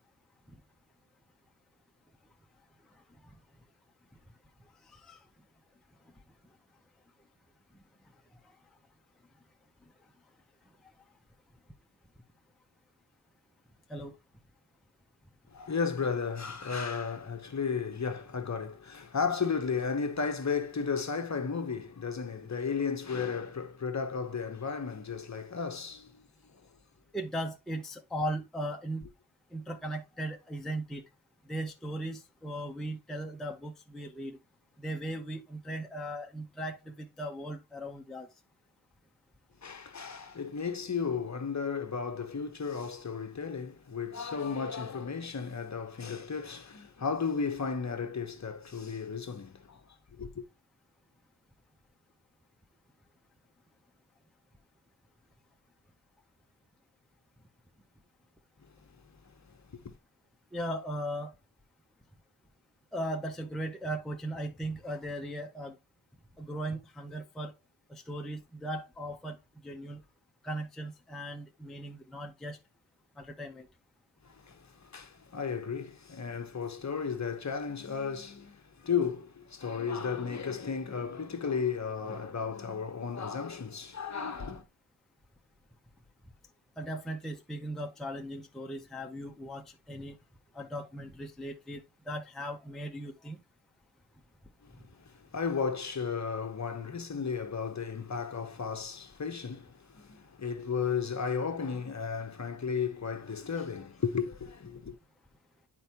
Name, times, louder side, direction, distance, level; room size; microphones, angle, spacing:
voice 1, 4.9-5.2 13.9-14.1 27.1-29.1 29.5-31.0 31.5-34.4 34.8-38.3 60.5-61.3 62.9-65.8 66.4-67.5 67.9-69.4 69.6-70.0 70.4-72.6 73.2-73.7 86.8-90.2 90.5-93.4, right 1 dB, ahead, 0.6 m, -38 dB
voice 2, 15.5-26.2 39.6-49.8 50.1-50.4 59.4-59.9 74.2-84.7 94.6-94.7 95.0-104.9, left 6 dB, 35° left, 0.9 m, -34 dB
10.0 x 4.5 x 2.8 m
wide cardioid pair, 145°, 45 cm